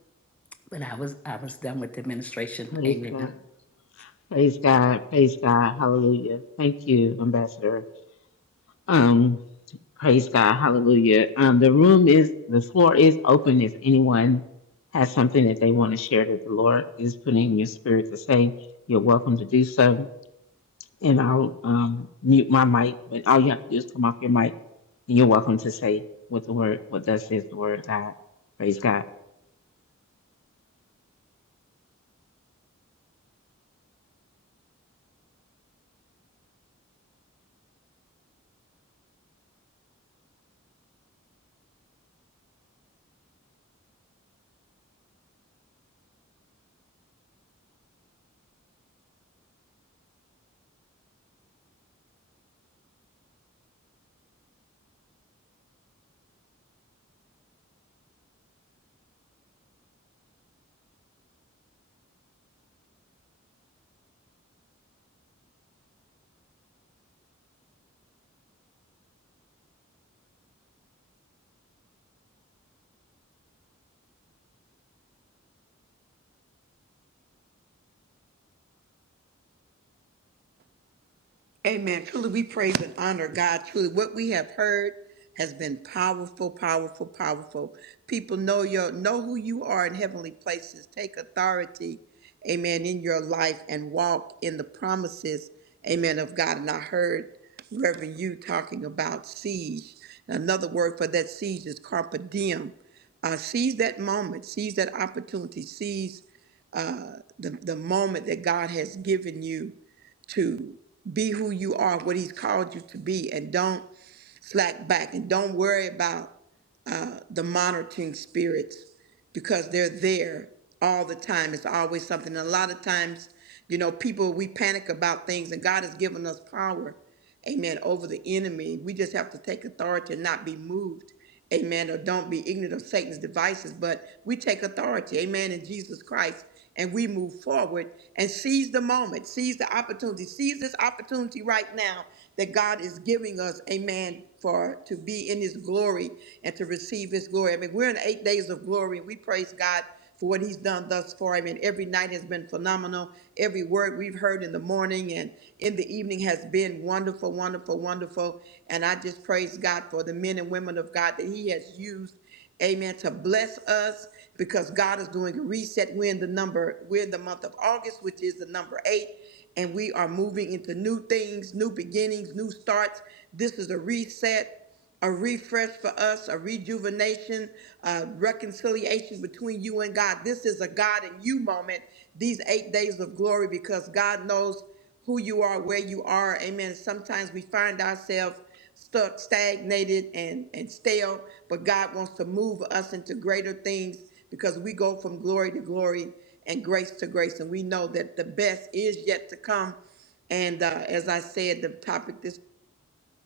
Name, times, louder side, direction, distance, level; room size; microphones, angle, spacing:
voice 1, 0.7-3.3, equal, 5° left, 0.6 m, -34 dB
voice 2, 2.7-3.3 4.3-7.8 8.9-9.4 10.0-14.4 14.9-18.5 18.9-20.1 21.0-24.5 25.1-26.0 26.3-28.1 28.6-29.0, left 4 dB, 75° left, 0.5 m, -20 dB
voice 3, 81.6-84.9 85.4-92.0 92.4-95.5 95.8-97.3 97.7-102.7 103.2-106.2 106.7-109.8 110.3-110.8 111.1-113.9 114.4-116.3 116.9-118.8 119.3-120.5 120.8-126.9 127.5-131.0 131.5-136.4 136.8-142.1 142.4-149.9 150.2-153.1 153.4-155.3 155.6-158.4 158.7-174.6 175.0-181.8 182.1-184.6 185.1-188.4 188.9-194.0 194.3-196.1 196.5-199.8 200.3-202.4, right 7 dB, 45° right, 0.3 m, -28 dB
12.5 x 5.4 x 7.6 m
head